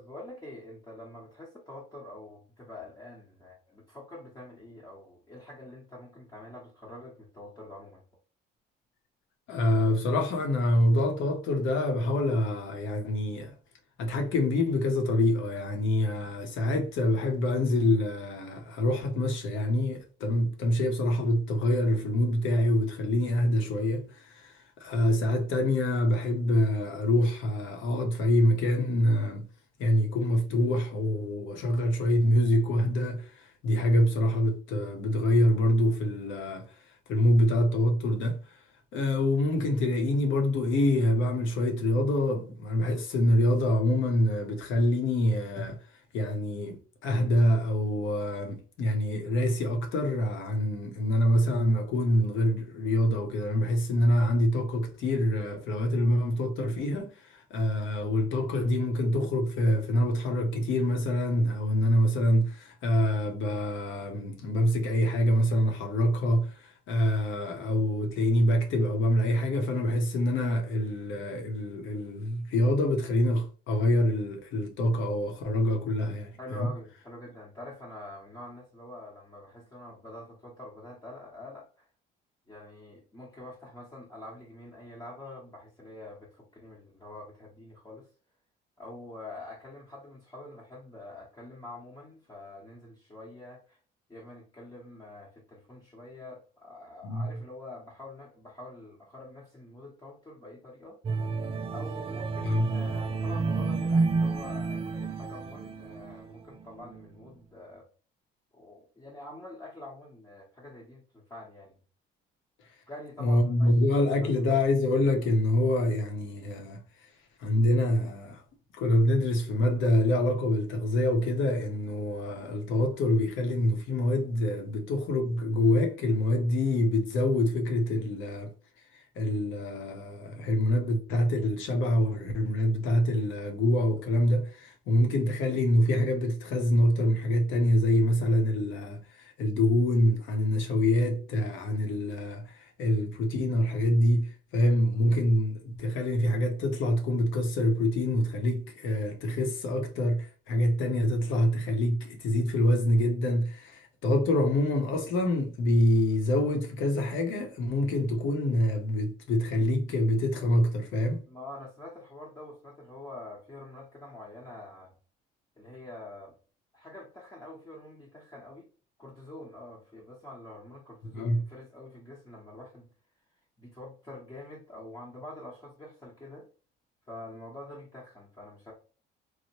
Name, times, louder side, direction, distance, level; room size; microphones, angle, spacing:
voice 1, 0.0-8.0 76.4-81.9 82.5-88.1 88.8-93.8 94.1-101.0 101.7-107.9 108.5-111.8 112.9-114.6 161.3-164.9 165.6-166.3 166.7-168.7 169.0-172.9 173.6-176.5 177.1-178.7, left 2 dB, 20° left, 1.0 m, -46 dB
voice 2, 9.5-13.5 14.0-29.4 29.8-36.6 37.1-38.4 38.9-45.8 46.1-76.7 97.0-97.3 102.4-102.7 113.2-116.8 117.4-118.4 118.7-128.5 129.2-161.2 171.1-171.4, left 1 dB, 75° left, 0.8 m, -26 dB
sound 1, 101.0-106.3 106.8-107.0, right 4 dB, 25° right, 0.4 m, -30 dB
3.1 x 2.1 x 2.8 m
cardioid pair, 105°, 21 cm